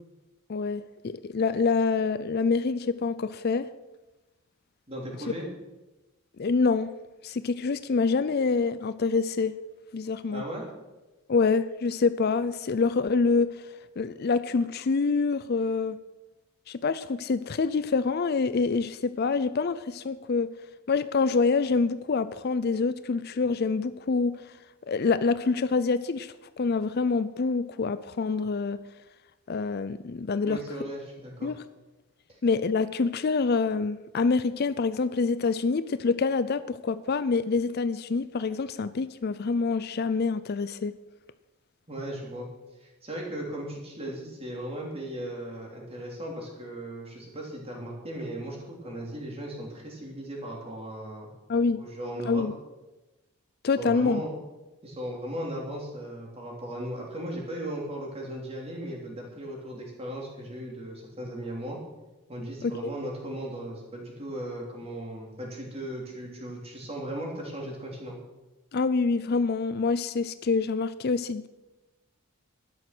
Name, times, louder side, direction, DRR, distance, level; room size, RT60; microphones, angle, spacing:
voice 1, 0.5-3.7 6.4-6.9 7.2-9.5 9.9-10.4 11.3-13.5 14.0-16.0 16.7-20.5 20.9-24.3 24.9-28.8 29.5-30.6 31.4-31.6 32.4-40.9 51.5-51.8 52.2-52.5 53.6-54.2 62.6-62.9 68.7-71.5, left 4 dB, 45° left, 14 dB, 0.4 m, -26 dB
voice 2, 4.9-5.5 10.3-10.6 30.4-31.5 32.3-32.4 41.9-42.5 42.8-51.3 51.8-52.4 53.8-54.3 54.8-61.8 62.3-68.2, right 1 dB, 30° right, -1 dB, 3.4 m, -37 dB
12.0 x 10.5 x 6.1 m, 1.1 s
head